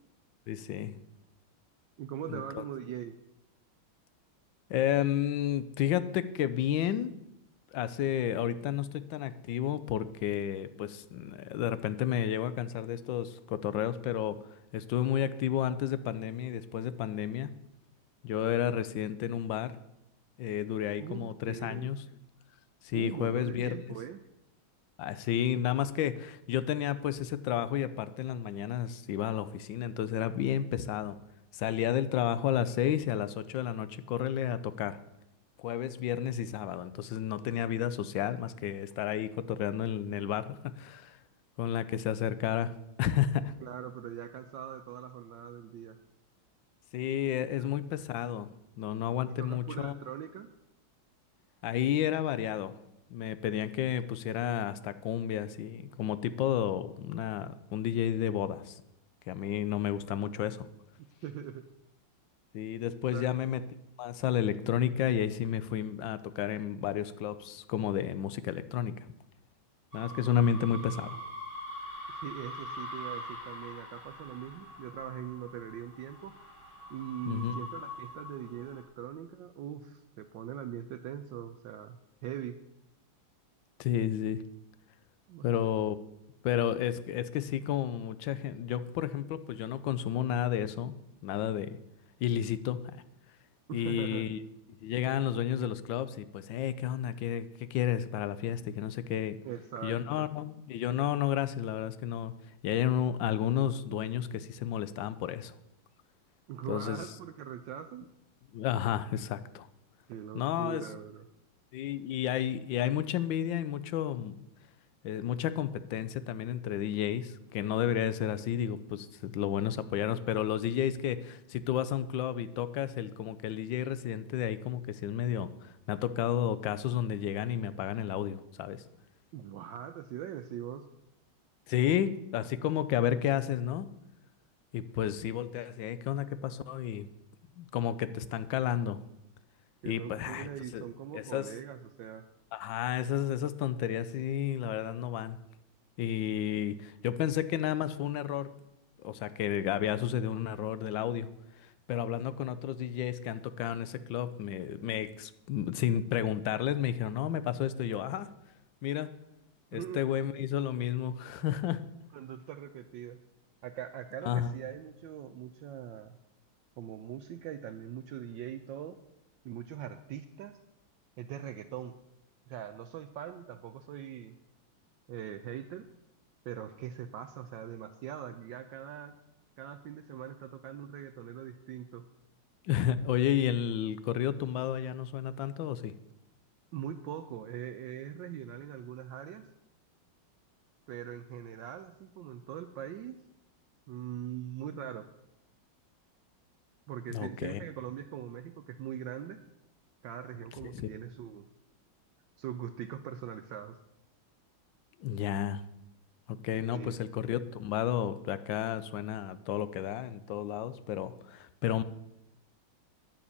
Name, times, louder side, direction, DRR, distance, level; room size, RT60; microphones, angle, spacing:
voice 1, 0.5-1.0 2.3-2.6 4.7-7.1 7.7-14.4 14.7-17.5 18.2-19.8 20.4-22.0 22.8-23.7 25.0-31.2 31.5-35.0 35.6-41.2 41.6-42.7 43.0-43.5 46.9-48.5 48.8-49.9 51.6-52.7 53.1-58.8 59.3-60.7 62.5-63.6 64.0-68.9 69.9-71.2 77.3-77.6 83.8-84.4 85.4-86.0 86.4-90.9 91.2-91.7 92.2-93.0 93.7-94.4 94.8-99.4 99.8-102.3 102.6-105.5 106.7-107.0 108.5-109.7 110.3-110.9 111.7-114.3 115.0-128.8 131.7-133.9 134.7-137.1 137.6-139.0 139.9-140.8 141.1-141.5 142.5-145.4 146.0-148.5 149.0-151.3 151.6-158.3 158.8-159.1 159.7-161.8 164.2-164.5 182.6-185.9 197.1-197.6 200.7-200.9 205.0-205.6 206.3-211.8, left 10 dB, 75° left, 14 dB, 1.3 m, -31 dB
voice 2, 2.0-3.2 21.0-21.9 22.9-24.2 43.6-46.0 49.3-50.5 61.2-61.7 63.1-63.3 72.1-76.3 76.9-82.6 85.3-85.5 93.7-94.3 99.4-100.3 106.5-108.1 110.1-111.3 129.3-130.8 135.5-135.7 139.8-142.2 159.7-160.0 162.1-163.2 163.6-166.2 166.8-169.0 169.4-170.6 171.2-172.0 172.5-174.4 175.1-175.9 176.5-179.2 179.6-182.0 186.7-189.5 190.9-193.2 193.9-195.1 196.9-199.4 200.0-201.5 202.4-203.8 206.7-207.0, right 10 dB, 75° right, 8 dB, 1.2 m, -41 dB
sound 1, 69.9-78.8, equal, 25° left, 4.2 m, -43 dB
10.5 x 7.0 x 8.4 m, 0.85 s
omnidirectional pair, 2.2 m